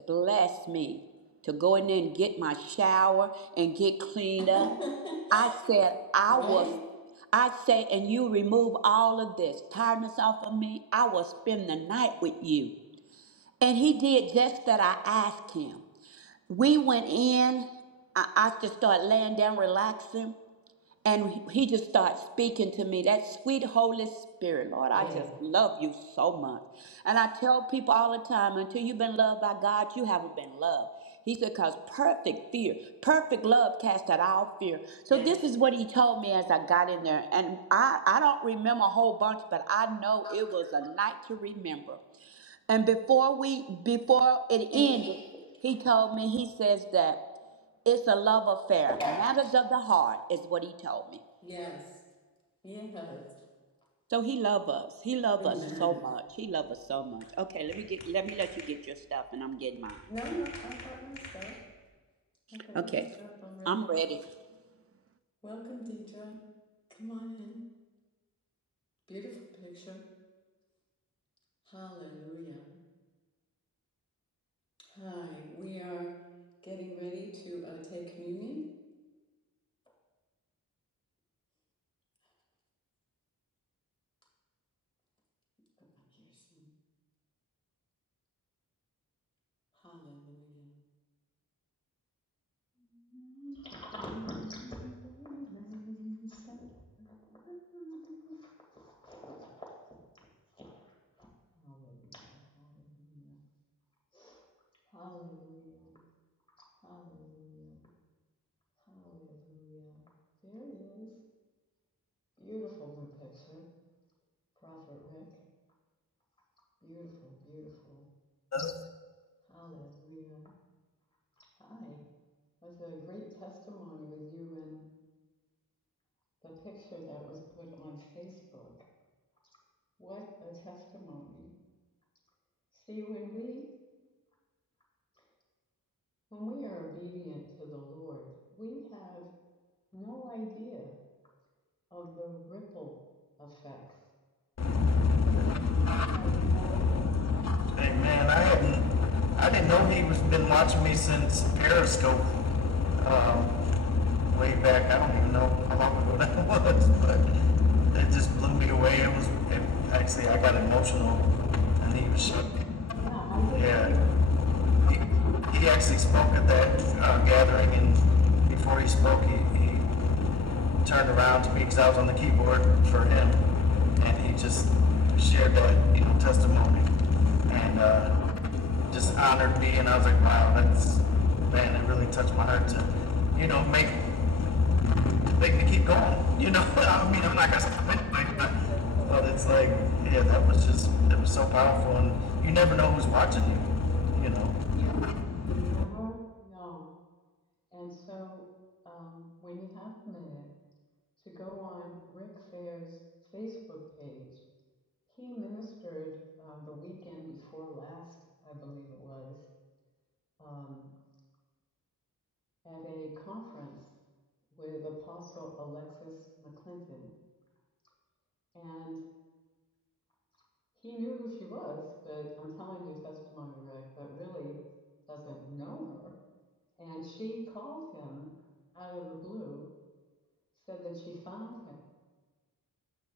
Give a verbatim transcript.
bless me to go in there and get my shower and get cleaned up. I said, I was, I say, and you remove all of this tiredness off of me, I will spend the night with you. And he did just that I asked him. We went in, I, I just started laying down, relaxing, and he just started speaking to me. That sweet Holy Spirit, Lord, I just love you so much. And I tell people all the time, until you've been loved by God, you haven't been loved. He said, because perfect fear, perfect love casts out all fear. So this is what he told me as I got in there. And I, I don't remember a whole bunch, but I know it was a night to remember. And before we, before it ended, he told me, he says that it's a love affair. Matters of the heart is what he told me. Yes. Yes. So he loves us. He loves us so much. He loves us so much. Okay, let me get. Let me let you get your stuff, and I'm getting mine. No, no, I got my stuff. Okay, I'm ready. Welcome, Deidre. Come on in. Beautiful picture. Hallelujah. Hi, we are getting ready to uh, take communion. Hallelujah. Hallelujah. Hallelujah. There it is. Beautiful new picture. Prophet Rick. Beautiful, beautiful. Hallelujah. Hi. It was a great testimony with you and the picture that was put on Facebook. What a testimony. See, when we When we are obedient to the Lord, we have no idea of the ripple effects. Amen. I hadn't, I didn't know he was been watching me since Periscope, um, way back. I don't even know how long ago that was, but it just blew me away. It was it, actually I got emotional, and he was shook. Yeah. He actually spoke at that uh, gathering, and before he spoke, he, he turned around to me because I was on the keyboard for him, and he just shared that, you know, testimony, and uh, just honored me. And I was like, wow, that's, man, it really touched my heart to, you know, make make me keep going. You know, I mean, I'm not gonna stop anyway, but, but it's like, yeah, that was just, it was so powerful, and you never know who's watching you, you know. And so, um, when you have a minute to go on Rick Fair's Facebook page, he ministered um, the weekend before last, I believe it was, um, at a conference with Apostle Alexis McClinton. And he knew who she was, but I'm telling your testimony, Rick, but really doesn't know her. And she called him out of the blue, said that she found him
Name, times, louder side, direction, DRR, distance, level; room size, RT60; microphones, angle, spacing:
voice 1, 0.1-1.0 1.4-4.7 5.3-6.7 7.3-12.7 13.6-15.8 16.2-17.7 18.1-20.3 21.0-30.8 31.3-42.0 42.4-45.0 45.6-47.2 47.9-48.9 49.2-51.0 54.1-55.6 55.8-60.0 62.7-63.1 63.7-64.2, right 6 dB, 40° right, 12 dB, 0.4 m, -27 dB
voice 2, 4.4-5.7 6.3-6.7 24.9-25.3 27.1-27.2 35.1-35.3 40.2-40.3 44.7-45.3 45.5-45.7 49.0-49.5 51.4-51.8 52.6-53.2 55.4-56.0 60.1-61.6 62.5-64.0 65.4-66.4 66.9-67.6 69.1-70.1 71.7-72.8 74.9-76.2 76.6-78.6 86.1-86.7 89.8-90.8 92.8-96.7 97.0-100.0 100.6-100.8 101.2-101.3 101.6-103.4 104.1-104.4 104.9-105.9 106.8-107.8 108.9-110.0 110.4-111.1 112.4-113.7 114.6-115.3 116.8-118.0 119.5-120.5 121.4-122.0 122.6-124.8 126.4-128.7 130.0-131.5 132.7-133.7 136.3-139.2 139.9-140.9 141.9-142.9 143.4-144.0 145.9-147.0 147.6-148.3 162.9-164.1 178.8-179.4 187.8-189.2 195.4-196.9 197.7-198.5 198.8-200.5 201.2-203.0 203.3-204.3 205.1-208.2 208.4-209.4 210.4-210.9 212.6-213.8 214.6-217.1 218.5-219.0 220.8-224.6 225.1-226.1 226.8-228.3 228.7-229.7 230.7-231.7, equal, 15° left, -1 dB, 2.2 m, -43 dB
sound 1, 56.3-61.9, left 2 dB, 90° left, 1.4 m, -49 dB
voice 3, 144.6-195.8, left 4 dB, 45° left, 7 dB, 0.7 m, -24 dB
14.5 x 5.5 x 2.4 m, 1.3 s
wide cardioid pair, 70°, 38 cm